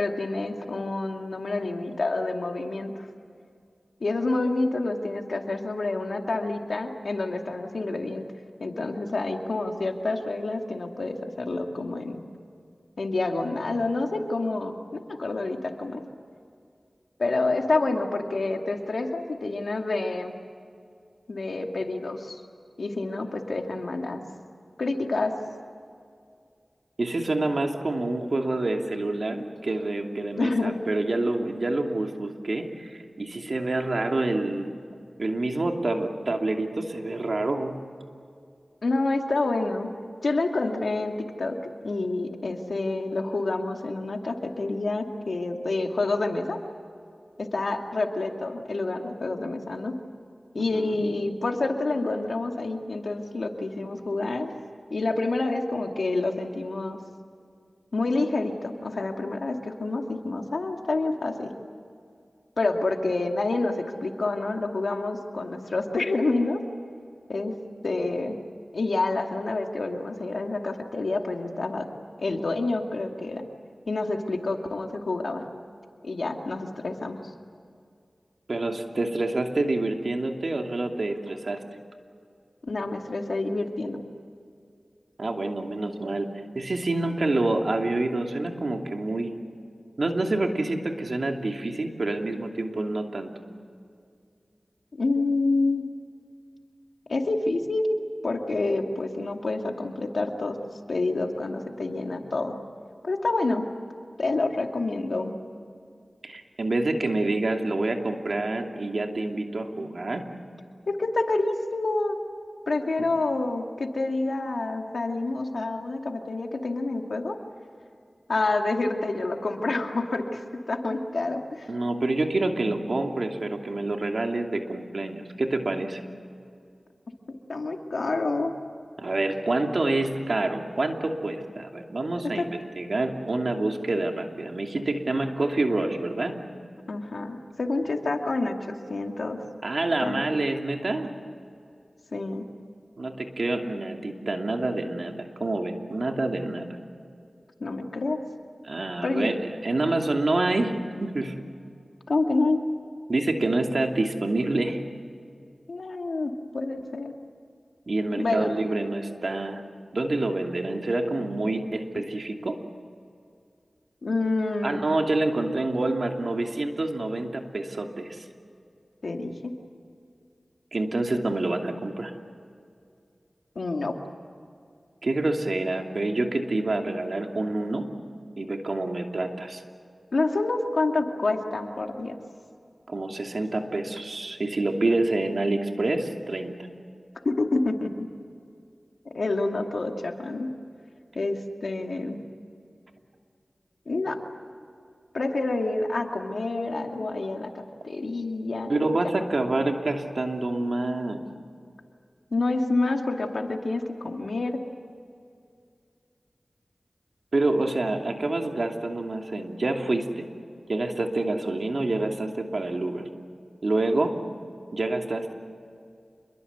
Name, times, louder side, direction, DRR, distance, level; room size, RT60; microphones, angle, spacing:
voice 1, 0.0-3.1 4.0-8.2 8.6-12.2 13.0-16.0 17.2-20.3 21.3-22.4 22.8-24.2 24.8-25.4 30.4-30.7 38.8-39.9 40.2-41.1 41.4-46.6 47.4-50.0 50.5-54.5 54.9-57.0 57.9-61.5 62.6-66.6 67.3-67.6 67.8-68.4 68.7-71.9 72.2-73.5 73.9-75.5 76.0-77.2 82.6-84.1 94.9-95.9 97.1-100.6 100.9-102.6 103.0-103.7 104.2-105.3 110.9-112.2 112.7-117.4 118.3-121.7 127.5-128.5 132.2-132.5 136.9-139.4 140.0-140.2 142.1-142.5 147.6-148.2 149.0-149.3 152.1-152.6 155.7-157.1 158.2-158.5 164.0-164.8 169.0-169.5 173.6-174.0 180.1-182.2 187.2-188.1 189.0-190.5 191.1-192.2 193.9-194.2 195.1-198.7 202.3-204.6, left 2 dB, 80° left, 3 dB, 2.5 m, -28 dB
voice 2, 27.0-34.7 35.2-37.8 50.5-51.0 78.5-81.6 85.2-86.3 86.5-89.3 90.0-93.3 106.2-110.2 113.0-113.1 121.7-126.0 129.0-136.3 139.6-141.1 143.0-146.7 148.6-149.4 149.6-150.7 151.0-151.4 153.1-154.8 157.9-159.6 159.9-162.6 164.6-168.2 170.7-172.1 175.0-177.9 178.4-179.6 182.9-186.5 198.7-201.2 207.3-210.2 210.7-213.1 213.6-214.1 214.7-215.3, right 2 dB, 65° right, 3 dB, 2.7 m, -27 dB
28.5 x 22.0 x 8.2 m, 2.3 s
wide cardioid pair, 45°, 0 cm